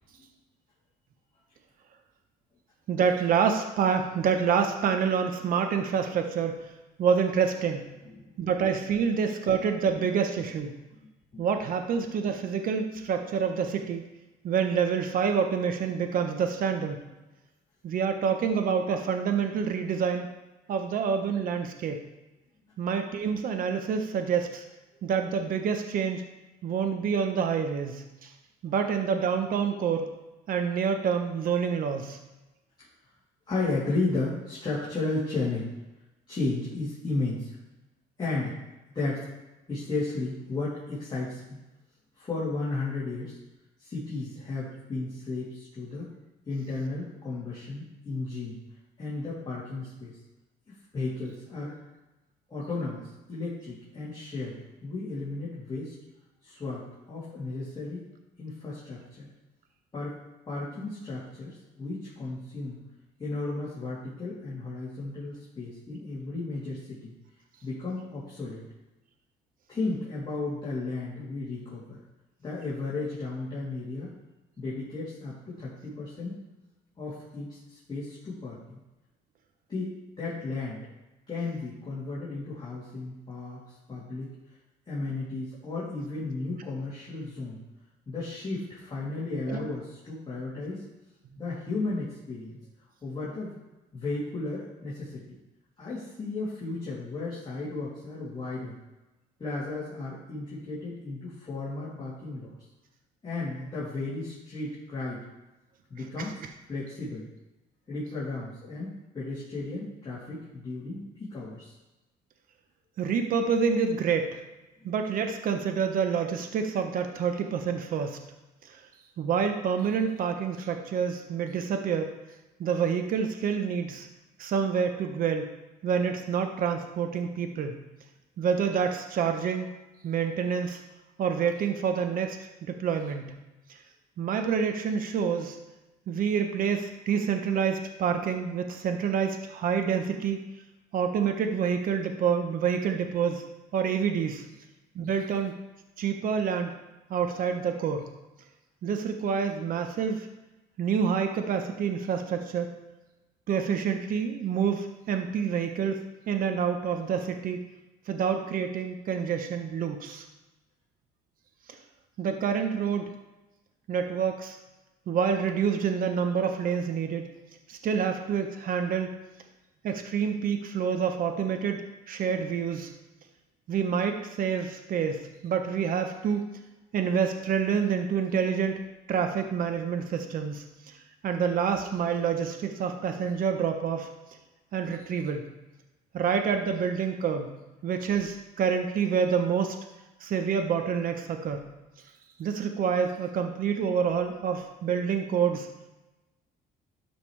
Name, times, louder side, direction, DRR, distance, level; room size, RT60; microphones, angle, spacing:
voice 1, 2.9-6.6 7.0-7.8 8.4-10.7 11.4-14.0 14.4-17.0 17.8-20.3 20.7-22.0 22.8-24.6 25.0-26.2 26.6-28.3 28.6-30.1 30.5-32.2 89.5-89.6 106.2-106.3 113.0-114.4 114.8-118.2 119.2-122.1 122.6-124.1 124.4-125.5 125.8-127.7 128.4-129.7 130.0-130.8 131.2-133.3 134.2-135.6 136.1-140.4 140.9-143.4 143.7-144.4 145.0-145.5 146.0-146.7 147.1-148.1 148.8-150.3 150.8-152.7 153.5-156.0 156.3-157.6 158.1-160.2 162.2-163.1 163.9-164.6 165.1-167.3 167.7-169.1 169.8-171.8 172.1-172.9 173.7-176.5 176.9-178.8 179.1-180.6 181.2-184.1 184.7-185.4 186.1-187.5 187.8-189.8 190.2-191.6 192.4-195.7, right 6 dB, 55° right, 6 dB, 0.9 m, -27 dB
voice 2, 8.0-8.3 11.0-11.5 12.9-13.1 32.8-32.9 33.5-35.7 36.3-37.5 38.2-38.6 38.9-39.3 39.7-41.4 42.2-43.4 43.8-46.1 46.5-48.5 49.0-50.1 50.7-51.8 52.5-54.5 54.8-55.9 56.4-58.1 58.4-59.3 59.9-60.2 60.5-62.8 63.2-67.1 67.6-68.6 69.7-72.0 72.4-74.1 74.6-76.4 77.0-78.6 79.7-80.8 81.3-83.6 83.9-84.3 84.9-87.6 88.1-90.8 91.4-92.6 93.0-93.5 93.9-95.2 95.8-98.8 99.4-102.5 103.2-105.2 105.9-106.4 106.7-107.3 107.9-111.7, left 3 dB, 25° left, -9 dB, 2.8 m, -34 dB
12.5 x 5.2 x 3.3 m, 1.0 s
cardioid pair, 110°, 17 cm